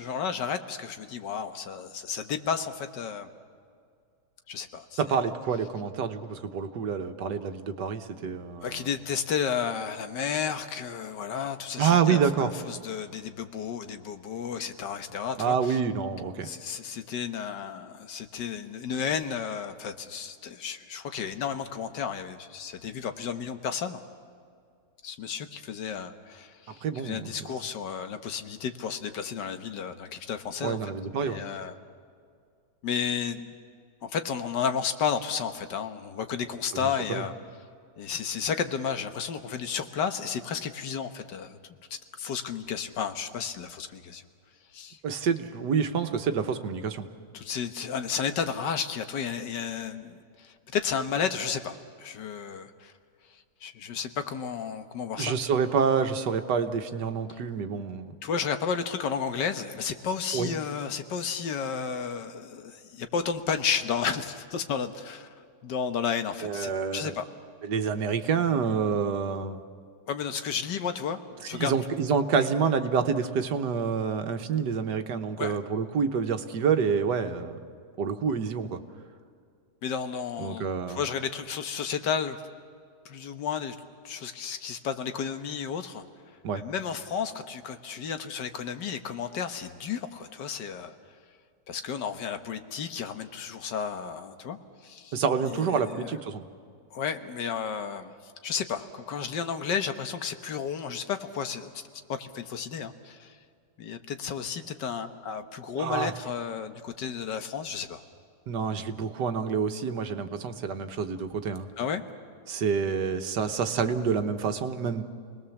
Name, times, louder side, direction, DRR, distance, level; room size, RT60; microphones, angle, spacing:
voice 1, 0.0-3.3 4.5-5.2 8.6-15.8 16.4-24.0 25.0-30.8 31.2-31.8 32.8-33.5 34.0-37.3 38.0-41.6 41.9-44.2 44.7-45.0 47.3-52.9 53.6-55.4 58.2-65.3 65.6-67.3 70.1-71.2 71.4-71.8 75.4-75.6 79.8-82.4 83.1-83.8 84.0-86.0 86.6-90.9 91.7-96.2 96.9-101.7 102.1-103.4 103.8-108.0 111.8-112.0, left 7 dB, 80° left, 8 dB, 1.8 m, -32 dB
voice 2, 5.0-8.9 11.8-12.5 15.4-16.5 26.8-27.5 30.6-31.4 36.7-37.3 45.0-47.1 55.2-58.1 60.3-60.5 66.4-67.1 67.6-69.6 71.5-77.6 78.0-78.8 80.4-81.0 86.4-86.6 95.1-96.4 105.8-106.1 108.5-111.7 112.5-115.0, right 6 dB, 75° right, 8 dB, 1.7 m, -27 dB
28.0 x 19.5 x 7.1 m, 2.3 s
omnidirectional pair, 1.8 m